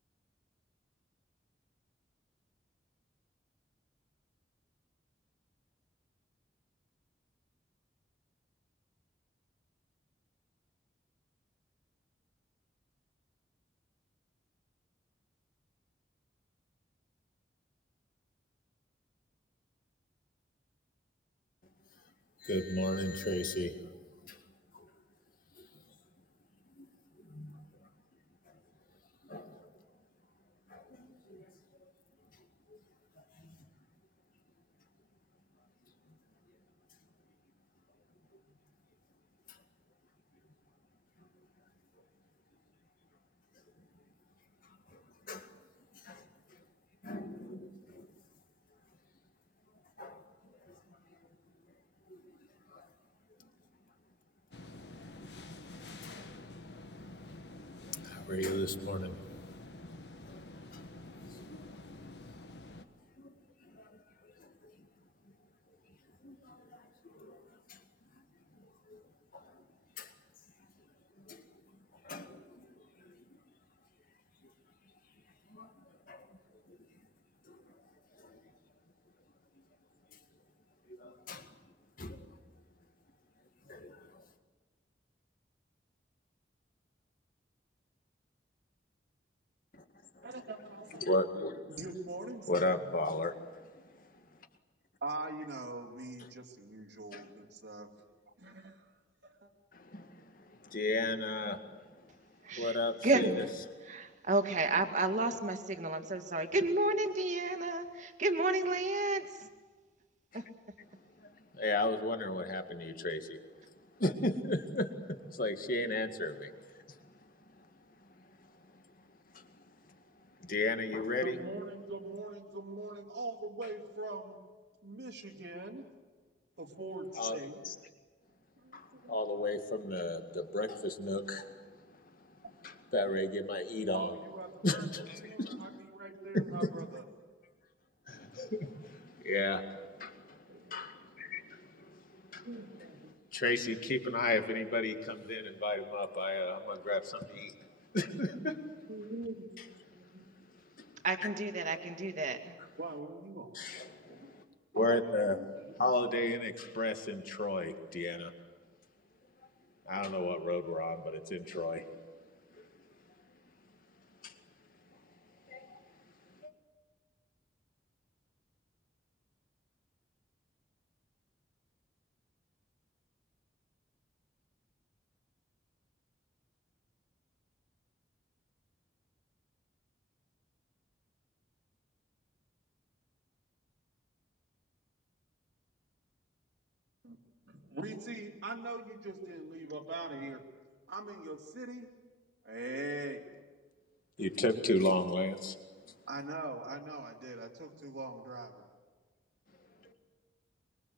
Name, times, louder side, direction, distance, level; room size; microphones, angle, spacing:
voice 1, 22.4-23.9 24.2-24.4 24.7-24.9 25.6-25.7 26.8-26.9 27.2-27.6 29.2-29.7 30.7-31.5 32.7-32.8 33.2-33.6 44.9-45.0 45.3-45.5 46.0-46.3 47.0-48.1 50.0-50.2 50.6-50.8 52.1-52.3 52.7-52.9 57.9-59.2 60.2-60.5 60.7-60.8 61.2-62.1 63.2-63.3 63.6-64.0 64.4-64.5 66.2-67.4 67.7-67.8 68.9-69.0 69.3-69.6 70.0-70.1 71.3-71.4 72.0-72.7 73.0-73.2 75.5-76.3 76.7-76.8 77.5-77.7 78.2-78.4 81.0-81.5 82.0-82.2 83.7-84.1 89.7-89.8 90.2-90.3 91.0-91.8 92.5-93.7 97.1-97.3 99.7-101.6 102.5-103.5 110.3-110.5 111.2-111.3 111.5-113.4 114.0-117.2 119.3-119.6 120.4-121.4 127.1-127.4 127.6-127.7 128.7-132.0 132.6-134.1 134.6-135.8 136.3-136.7 138.1-142.5 142.8-142.9 143.3-147.5 147.9-148.6 150.8-150.9 152.6-152.7 153.5-154.4 154.7-158.3 159.9-161.9 162.5-162.7 164.2-164.3 165.4-165.8 166.4-166.5 194.2-195.6 199.8-199.9, left 2 dB, 55° left, 2.2 m, -35 dB
sound 1, 54.5-62.8, left 2 dB, 75° left, 1.7 m, -49 dB
voice 2, 90.2-91.0 91.7-92.8 95.0-98.9 99.2-99.5 121.2-124.3 124.8-125.9 126.6-127.6 128.6-129.2 132.4-132.5 133.9-134.9 135.2-137.0 140.5-140.7 142.4-143.1 148.9-150.3 152.8-153.6 154.1-154.3 154.7-155.0 155.3-156.2 187.0-187.2 187.5-190.4 190.9-191.9 192.4-193.3 196.1-198.6, right 2 dB, 85° right, 3.2 m, -42 dB
voice 3, 102.4-102.8 103.0-103.4 103.9-109.3 110.3-110.4 151.0-152.5, right 2 dB, 45° right, 2.2 m, -31 dB
25.0 x 23.5 x 8.2 m
head